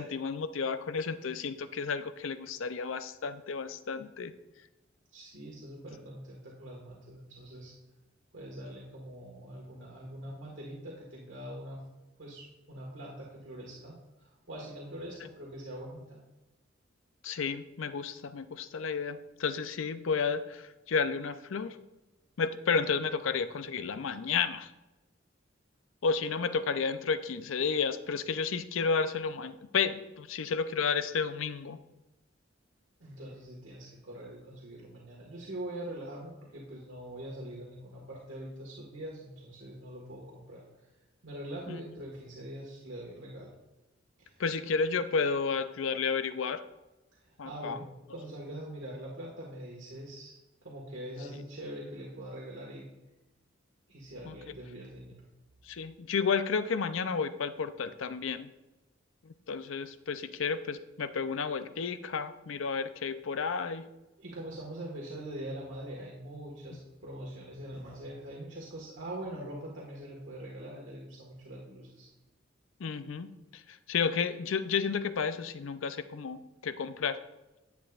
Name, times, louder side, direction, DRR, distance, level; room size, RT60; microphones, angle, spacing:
voice 1, 0.0-4.3 17.2-21.8 22.4-24.7 26.0-31.8 41.7-41.8 44.4-46.6 47.4-47.8 54.3-54.4 55.7-58.5 59.3-63.8 72.8-73.6 73.9-77.2, left 5 dB, 80° left, 12 dB, 0.5 m, -32 dB
voice 2, 5.1-7.7 8.3-11.8 12.2-16.2 33.0-40.6 41.2-43.5 44.2-44.4 47.2-52.9 53.9-55.1 64.2-72.1, right 1 dB, 70° right, -3 dB, 1.6 m, -43 dB
10.0 x 8.4 x 2.4 m, 1.1 s
head